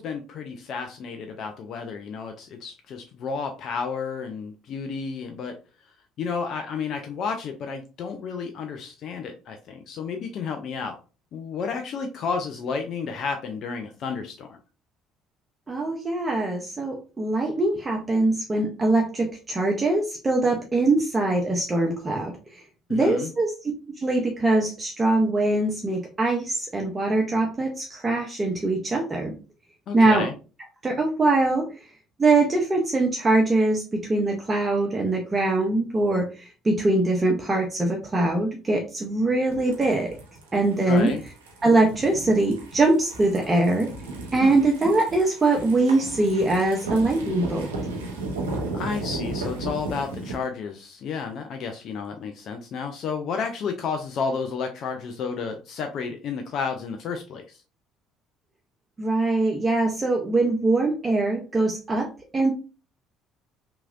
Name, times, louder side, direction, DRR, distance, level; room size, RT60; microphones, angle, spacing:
voice 1, 0.0-5.6 6.2-11.0 11.3-14.6 22.9-23.3 29.9-30.3 40.9-41.2 44.4-44.6 48.7-57.6, left 5 dB, 60° left, 5 dB, 0.4 m, -31 dB
voice 2, 15.7-22.6 22.9-23.5 23.9-29.3 29.9-30.3 30.8-31.7 32.2-40.1 40.5-41.1 41.6-43.9 44.3-47.7 59.0-62.1 62.3-62.5, right 2 dB, 25° right, 1 dB, 0.6 m, -22 dB
sound 1, 39.5-50.3, right 2 dB, 90° right, 0.6 m, -35 dB
2.9 x 2.7 x 2.5 m, 0.33 s
hypercardioid pair, 60°, 0 cm